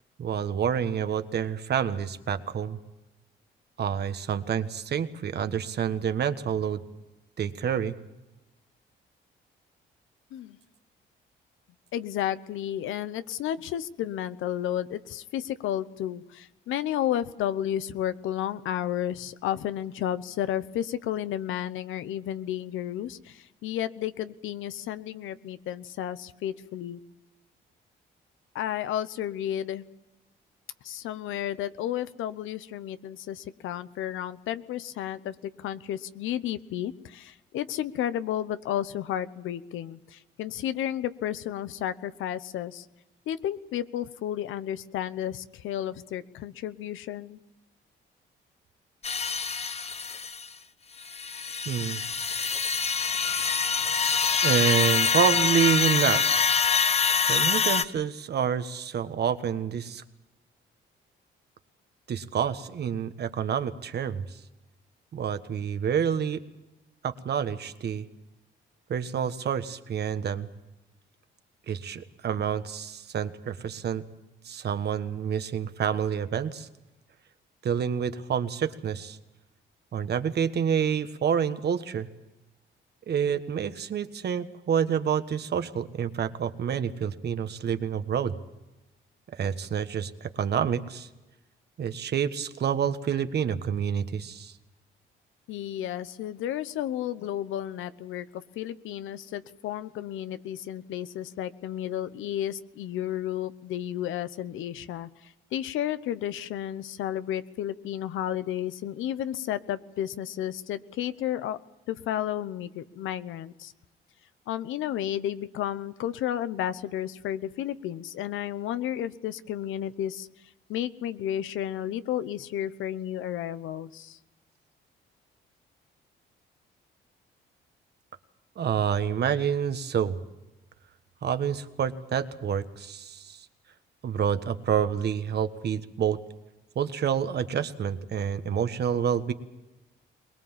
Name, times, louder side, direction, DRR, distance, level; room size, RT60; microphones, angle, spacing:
voice 1, 0.2-2.8 3.8-6.8 7.4-7.9 51.6-52.0 54.4-56.5 57.3-60.0 62.1-64.2 65.1-66.4 67.0-68.1 68.9-70.5 71.7-74.0 74.4-76.7 77.6-79.2 79.9-82.1 83.1-88.4 89.4-91.1 91.8-94.5 128.6-130.2 131.2-133.4 134.0-136.2 136.7-139.3, right 8 dB, 55° right, 10 dB, 1.4 m, -28 dB
voice 2, 11.9-27.0 28.5-29.8 30.8-42.9 43.3-47.4 95.5-111.6 111.9-113.7 114.5-120.3 120.7-124.2, left 11 dB, 85° left, 14 dB, 0.9 m, -32 dB
sound 1, 49.0-50.5 51.0-57.8, left 5 dB, 30° left, 0.9 m, -25 dB
22.0 x 20.5 x 7.4 m, 1.0 s
cardioid pair, 90°, 20 cm